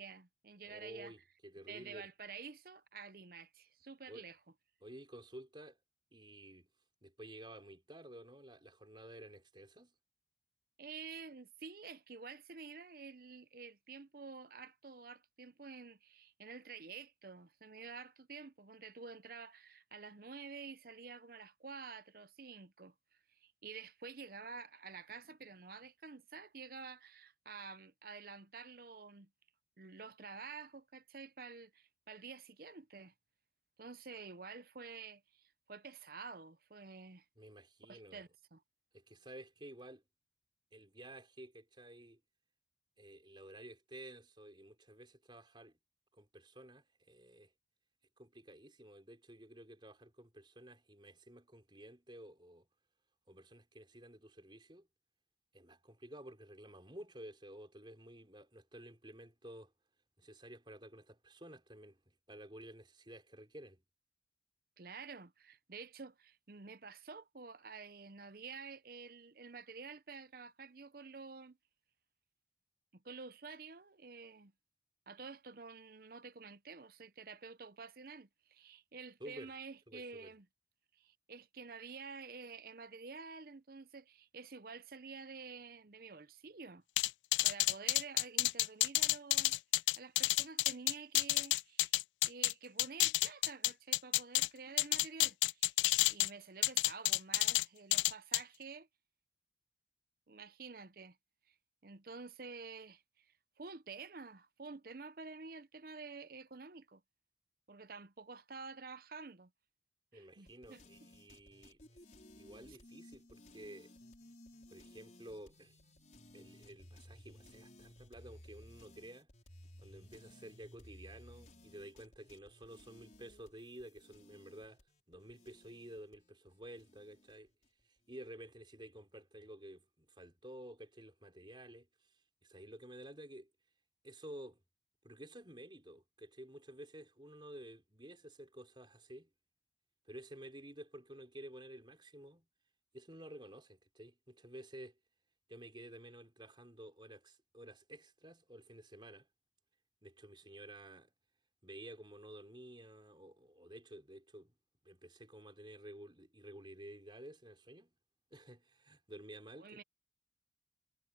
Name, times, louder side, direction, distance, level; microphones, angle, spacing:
voice 1, 0.0-1.1 1.7-4.4 10.8-22.9 23.4-29.3 29.8-33.1 33.8-37.3 37.9-38.6 64.8-71.6 72.9-74.5 75.1-80.5 81.0-86.8 87.4-89.6 90.0-92.0 92.2-98.9 100.3-101.2 101.5-101.6 101.8-103.3 103.6-107.0 107.7-109.5 110.1-110.8 112.7-112.8 159.6-159.8, right 4 dB, 55° right, 0.8 m, -50 dB
voice 2, 0.6-2.1 4.1-4.2 4.8-5.8 6.1-6.7 7.0-9.9 37.4-38.3 38.9-40.0 40.7-42.2 43.0-45.8 46.1-47.5 48.2-52.7 53.3-54.9 55.5-59.7 60.2-63.8 79.2-79.5 79.9-80.3 110.1-111.8 112.4-113.9 114.7-115.8 116.3-119.3 119.8-124.8 125.1-127.5 127.8-133.5 134.0-134.6 135.0-139.3 140.1-142.5 142.9-145.0 145.5-149.3 150.0-151.1 151.6-154.5 154.8-157.9 158.3-159.8, right 1 dB, 25° right, 5.3 m, -53 dB
sound 1, 87.0-92.5 92.8-94.5 94.8-96.3 96.6-97.6 97.9-98.4, left 18 dB, 90° left, 0.3 m, -30 dB
sound 2, 110.5-127.7, left 1 dB, 40° left, 5.7 m, -59 dB
head